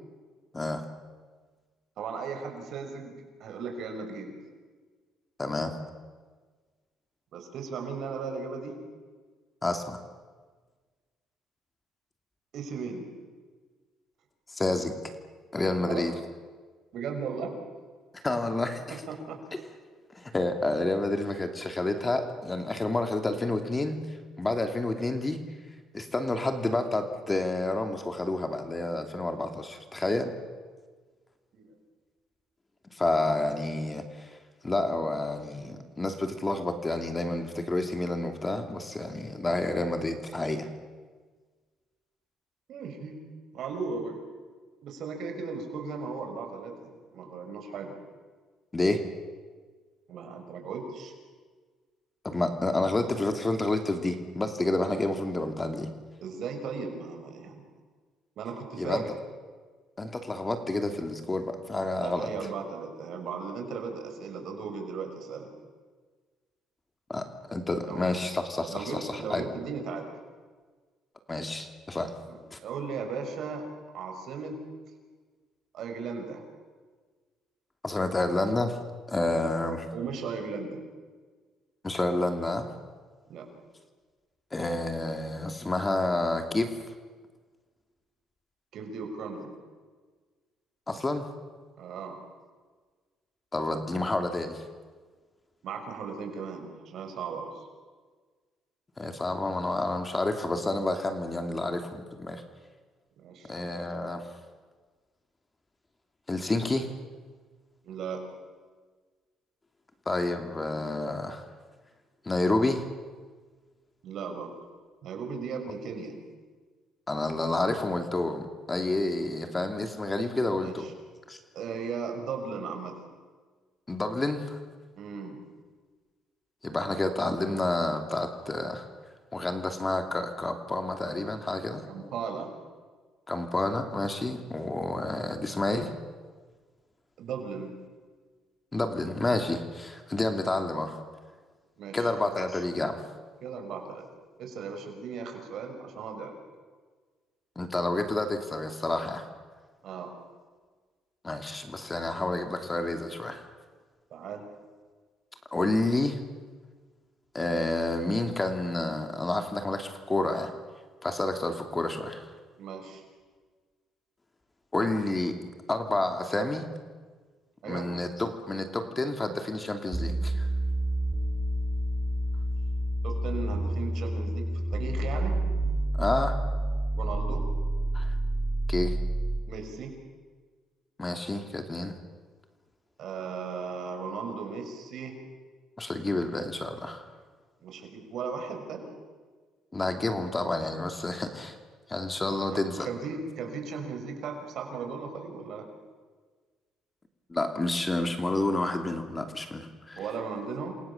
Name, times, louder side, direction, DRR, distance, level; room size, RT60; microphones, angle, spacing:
voice 1, 2.0-3.1 3.4-4.3 7.3-8.8 12.5-13.1 15.9-16.0 16.9-17.5 18.9-19.4 31.5-31.7 42.7-43.2 43.5-44.2 44.8-47.9 50.1-51.1 56.2-57.6 58.4-59.1 62.0-65.5 67.8-68.0 68.7-70.1 72.3-72.4 72.6-73.7 73.9-74.6 75.7-76.4 79.2-79.5 79.9-80.8 83.3-83.5 88.7-89.5 91.8-92.2 95.6-97.5 103.2-103.6 103.8-103.9 107.8-108.3 114.0-114.5 115.0-116.2 120.6-120.9 121.5-122.9 125.0-125.4 131.8-132.5 137.2-137.7 141.8-142.0 143.4-144.1 144.4-146.4 149.8-150.1 154.1-154.5 162.6-163.0 167.6-167.9 173.0-175.4 176.9-177.4 179.5-179.9 183.0-185.1 187.6-188.9 192.5-195.7 199.9-200.7, right 5 dB, 65° right, 4 dB, 6.2 m, -36 dB
voice 2, 5.4-5.7 9.6-10.0 14.5-15.0 15.5-16.1 18.1-19.0 19.5-19.6 20.1-24.0 24.4-25.4 25.9-30.3 32.9-34.4 34.6-40.7 48.7-49.0 52.2-55.9 58.8-59.0 60.0-62.3 67.1-69.5 71.3-72.1 72.5-72.6 77.8-78.8 79.1-79.9 81.8-82.7 84.5-86.7 90.9-91.3 93.5-94.6 99.0-102.4 103.5-104.2 106.3-106.9 110.1-111.4 112.2-112.8 117.1-120.8 121.3-121.4 123.9-124.6 126.6-128.9 129.3-131.8 133.3-135.9 138.7-141.0 141.9-143.0 147.6-149.3 151.2-153.5 155.5-156.2 157.3-160.5 161.0-162.2 164.7-165.4 165.7-166.7 167.6-170.5 176.0-176.4 177.9-178.1 178.7-178.9 181.0-182.0 185.8-187.0 189.7-191.6 191.9-192.9 197.3-200.0, left 2 dB, 20° left, 6 dB, 2.8 m, -29 dB
sound 1, 169.9-179.5, right 1 dB, 20° right, 2.4 m, -29 dB
29.0 x 26.5 x 7.3 m, 1.5 s
cardioid pair, 105°, 0 cm